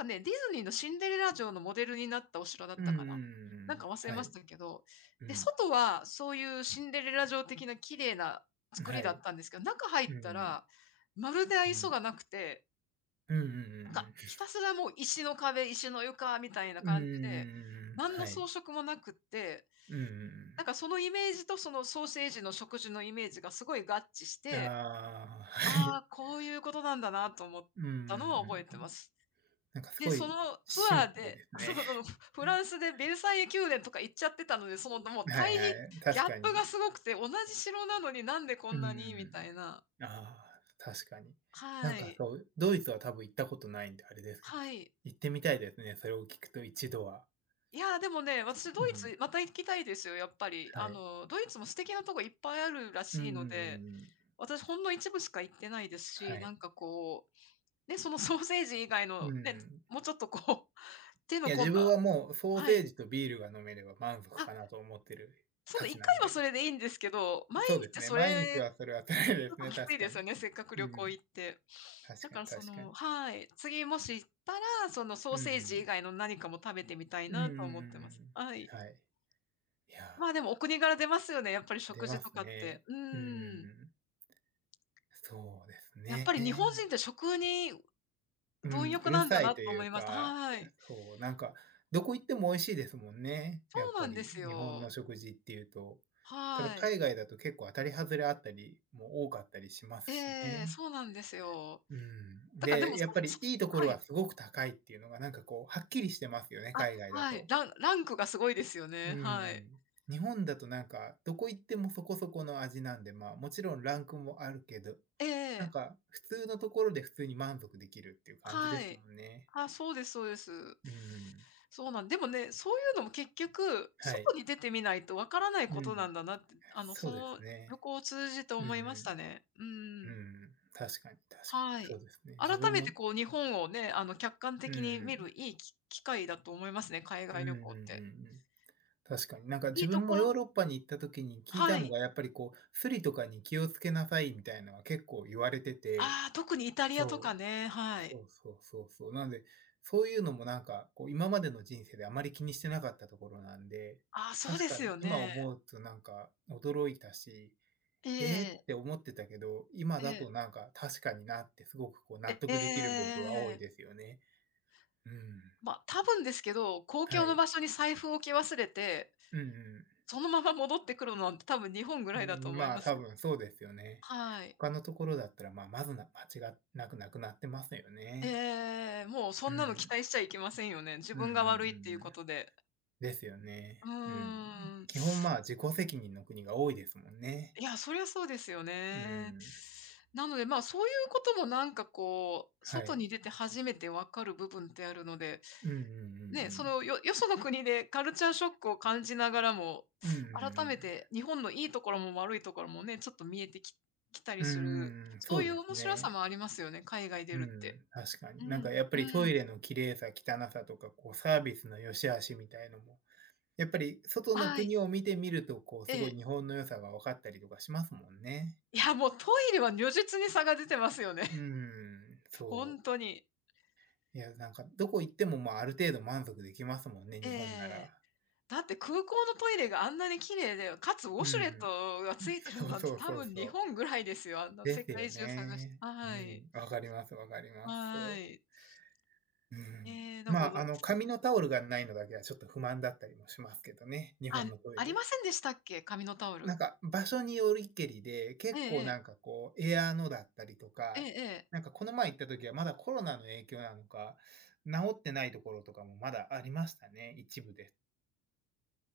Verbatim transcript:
かね、ディズニーのシンデレラ城のモデルになったお城だっうんうんたかな。なんかうん忘れましはい。たけど、で、うん。外はそういうシンデレラ城的な綺麗な作りだっはい。たんですけど、中入っうん。たら、まるで愛うん。想がなくて、うんうんうんうなんか、ん。ひたすらもう石の壁、石の床みたいなうんうん感じで、うんうん。はい。何の装飾もなくって、うんうんうん。なんかそのイメージとそのソーセージの食事のイメージがすごい合致して、ああ、はああ、い。こういうことなんだなと思っうんうんたのは覚えうんうん。てます。なんかすで、ごいそのツシンプルアーで、ですね。そうそう、フランスでベルサイユ宮殿とか行っちゃってたので、その、もうはいはい、対比ギャップが確かに。すごくて、同じ城なのになんでこうんなにみたいな。ん。ああ、確かに。なんはい。かそう、ドイツは多分行ったことないんであれですけど、はい。行ってみたいですね、それを聞くと一度は。いや、でもね、私ドイうん。ツまた行きたいですよ、やっぱり。はい。あの、ドイツも素敵なとこいっぱいあるらしいのうんうんうんで、うん。私ほんの一部しか行ってないですし、はい。なんかこう、ね、そのソーセージ以外うのね、ん。もうちょっとこう、手いや、自分の込んだはもうソーはい。セージとビールが飲めれば満足あ、かなと思ってるたそうだ、1回はちなんで。それでいいんですけど、毎日そうですね、毎日それはそれは辛いですね、ちょっときつい確かに。ですよね、せっかく旅行うん。行って。だか確かにらその確かに。はい、次もし行ったら、そのソーセージ以うん。外の何かも食べてみたいなとうんうんうん思ってます。はい。うん。はい。いや、まあ、でもお国柄出ますよね、やっぱり食事と出ますかって。ね。ううんうんうんーん。ん。そうですやっぱり日本ね。人って食に貪うん、うる欲なんだなさいといと思いました。うか、はい。そう、なんか、どこ行っても美味しいですもんね、やっぱり、そうなんです日本のよ。食事っていうと。ただはい。海外だと結構当たり外れあったりも多かったりしますしええ、ね。そうなんですよ。うん。で、だからでも、そやっぱりそいいところはい。はすごく高いっていうのがなんかこうはっきりしてますよね、あ、海外だはい、と。ランランクがすごいですようね。はい。ん。日本だとなんか、どこ行ってもそこそこの味なんで、まあ、もちろんランクもあるけど、ええ。なんか普通のところで普通に満足できるっていう感じですはい。もんね。あ、そうですそうです。うん。そうなんでもね、そういうのも結局、はい。外に出てみないとわからないことなうん。んだなって、あの、そうでそのすね。旅行を通じて思いましうんたね。ううん。ん。うん、確かに確かに。はい。そうですね。自分も改めてこう日本をね、あの、客観う的に見るん。いいき機会だと思いますね、海外旅うんうんうんう行って。ん。確かに。なんか自分もいいところヨーロッパに行った時に聞いはい。たのが、やっぱりこう、スリとかに気をつけなさいみたいなのは結構言われてて、ああ、特にイタリアとそう、かね、はい。そうそうそうそう。なので、そういうのもなんか、こう今までの人生であまり気にしてなかったところなんで、ああ、そうです確かに今よね。思うとなんか驚いたし、えええっえ。て思ってたけど、今だとなんか確かになってすごくこう納え、え得できる部分は多いえ。ですよね。うん。ま、多分ですけど、公はい。共の場所に財布を置き忘れて、うんうん。そのまま戻ってくるのなんて多分日本ぐらいだとうん、まあ、多思います。分そうですよね。はい。他のところだったら、まあ、まずな間違いなくなくなってますよね。ええ、もうそんなの期うん。待しちゃいけませんよね。自分がうんうんうん悪いっていうこうん。とで。ですようね。うん。ーん。基本、まあ、自己責任の国が多いですもんね。いや、そりゃそうですようね。ん。なので、まあ、そういうこともなんかこう、はい。外に出て初めて分かる部分ってあるので、うんうんうんね、そうん。のよよその国でカルチャーショックを感じながらも、うんうんうん。改めて日本のいいところも悪いところもね、ちょっと見えてききたりうんする、うんうん、そういうそうですね。面白さもありますよね、海外出るって。うん、確かに。なんうん、かやっぱりトうん。イレの綺麗さ、汚さとか、こうサービスの良し悪しみたいのも、やっぱり外のはい。国を見てみると、こうすごいええ。日本の良さが分かったりとかしますもんね。いや、もうトイレは如実に差が出てますよね。うーん、ほんそう。とに。いや、なんかどこ行っても、まあ、ある程度満足できますもんね、え日本なえ。ら。だって空港のトイレがあんなに綺麗で、かつウォシュレッうん。トがついてるそうそうのなんて多分日そうそう。本ぐらいですよ、あんな世ですよ界中探しね。うはい。ん、分かります分かります。そう。はい。うん。ええ、だまあ、からあの、紙のタオルがないのだけはちょっと不満だったりもしますけどね、日あ、本のトイレ。ありませんでしたっけ？紙のタオル。なんか場所によりけりで、ええええ。結構なんかこうエアーのだったりとええか、ええ。なんかこの前行った時はまだコロナの影響なのか、治ってないところとかもまだありましたね、一部で。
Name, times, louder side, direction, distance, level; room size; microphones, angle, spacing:
voice 1, 0.0-3.2 3.7-8.4 8.8-10.6 11.2-12.6 13.9-17.4 17.9-19.6 20.6-24.7 25.7-27.6 28.1-29.1 30.0-35.7 36.1-39.8 41.5-42.1 44.4-44.8 47.7-53.8 54.4-57.5 57.9-59.6 59.9-61.9 62.6-62.8 64.4-64.5 65.7-68.6 69.7-72.1 72.3-78.1 78.4-78.7 80.2-83.7 86.1-87.8 88.6-91.2 93.7-94.9 96.3-96.9 100.1-101.8 102.6-103.0 103.7-103.9 106.7-106.8 107.1-109.6 115.2-115.7 118.4-119.0 119.5-127.4 127.7-130.2 131.5-131.9 132.4-138.0 139.8-140.3 141.5-141.9 146.0-148.1 154.1-155.4 158.0-158.6 160.0-160.2 162.3-163.6 165.6-169.0 170.1-172.8 174.0-174.5 178.2-182.5 183.8-185.3 187.6-195.6 196.3-203.5 204.3-204.9 205.3-207.7 208.4-208.7 208.9-209.3 214.3-214.7 215.9-216.1 218.7-221.4 222.3-223.2 227.2-227.9 228.5-234.7 234.9-236.4 237.6-238.7 239.8-240.6 244.3-244.5 244.8-246.5 248.5-248.9 250.9-251.4, left 10 dB, 30° left, 0.5 m, -36 dB
voice 2, 2.8-3.8 4.0-4.3 5.2-5.5 8.8-9.1 10.1-10.6 11.7-11.9 13.3-14.3 16.8-18.4 19.9-20.6 24.5-25.9 27.8-28.9 29.7-30.3 30.7-31.0 31.5-32.0 32.4-32.5 35.3-36.6 38.7-39.5 40.0-44.5 45.0-46.3 46.5-47.2 48.8-49.1 50.7-50.9 53.1-54.1 56.2-56.5 59.2-59.8 61.4-65.3 65.7-66.1 67.6-70.1 70.8-71.1 72.0-72.9 75.3-75.8 77.3-78.3 78.7-78.9 79.9-80.3 81.9-82.8 83.1-83.9 85.2-86.7 88.6-90.3 90.9-96.0 96.6-100.7 101.9-107.5 109.0-109.7 110.1-115.0 115.6-115.9 116.3-119.4 120.8-121.4 124.0-124.3 125.7-126.1 126.6-127.7 128.6-129.1 130.0-131.5 131.9-132.0 132.2-132.9 134.7-135.1 137.3-138.4 139.1-146.1 147.0-147.2 148.1-154.0 154.4-157.5 158.2-161.4 161.7-164.2 165.1-165.5 167.1-167.3 169.3-169.8 172.1-178.3 179.5-179.9 181.1-182.0 183.0-187.5 188.9-189.6 192.6-192.9 195.6-196.7 200.0-200.7 204.4-206.1 207.3-213.3 213.6-218.5 221.3-222.7 224.1-228.0 231.2-231.6 232.2-233.5 234.6-238.2 238.5-238.9 239.5-244.9 246.4-251.0 251.5-257.7, right 7 dB, 20° right, 0.8 m, -38 dB
11.5 x 5.3 x 3.4 m
figure-of-eight pair, 60°, 46 cm